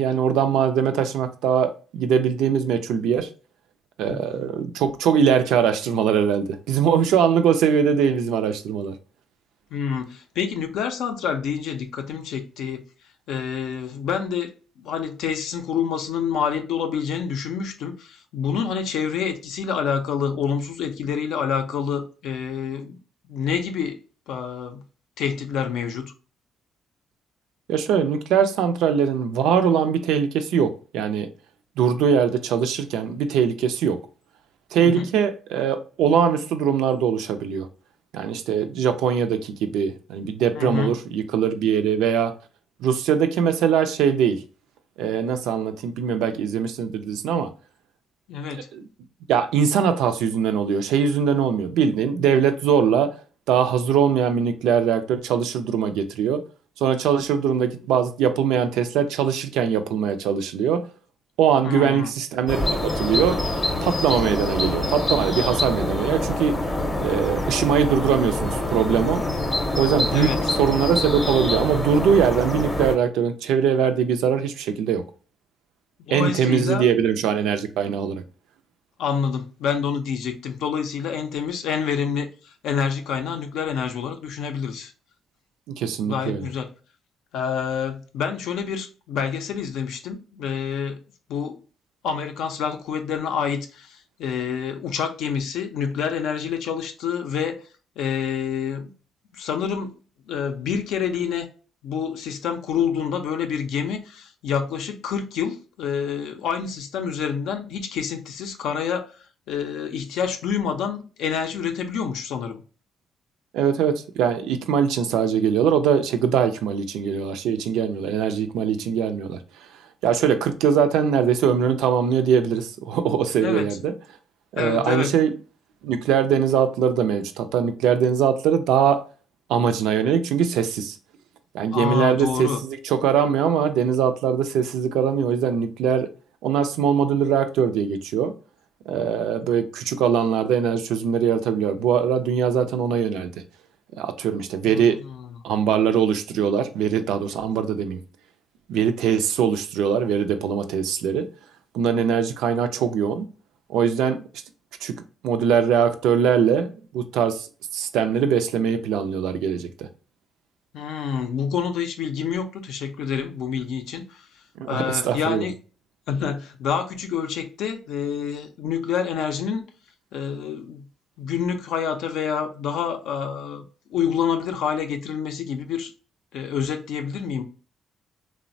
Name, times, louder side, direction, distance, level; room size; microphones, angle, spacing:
voice 1, 0.0-3.3 4.0-8.9 27.7-31.3 31.8-34.0 34.7-37.7 38.1-42.4 42.8-44.4 45.0-47.5 48.5-48.8 49.3-53.1 53.5-56.4 56.8-60.9 61.4-62.6 62.8-63.4 63.8-66.6 67.0-69.2 69.7-75.0 76.1-78.2 85.7-86.5 113.5-119.4 120.0-123.9 124.5-125.3 125.8-129.0 129.5-131.0 131.5-136.1 136.4-138.3 138.9-143.3 144.0-145.0 145.4-148.0 148.7-151.3 151.7-153.3 153.7-154.2 154.8-154.9 155.2-159.9 164.6-165.5, right 7 dB, 90° right, 0.3 m, -22 dB
voice 2, 9.7-12.8 13.3-14.5 14.8-23.0 23.3-24.0 24.3-24.8 25.2-26.1 34.8-35.1 40.5-40.9 48.3-48.7 61.6-62.1 70.1-70.4 76.1-76.9 79.0-84.9 86.0-86.7 87.3-91.0 91.3-91.6 92.0-97.6 98.0-98.9 99.3-100.0 100.3-101.5 101.8-109.1 109.5-112.6 123.4-123.7 124.6-125.1 131.7-132.6 144.6-145.4 160.7-164.2 164.7-165.5 166.1-169.6 170.1-170.8 171.2-173.6 173.9-175.9 176.3-177.4, left 7 dB, 85° left, 0.4 m, -27 dB
sound 1, 62.5-73.0, left 1 dB, 20° left, 0.6 m, -25 dB
3.1 x 2.0 x 2.5 m
cardioid pair, 90°, 0 cm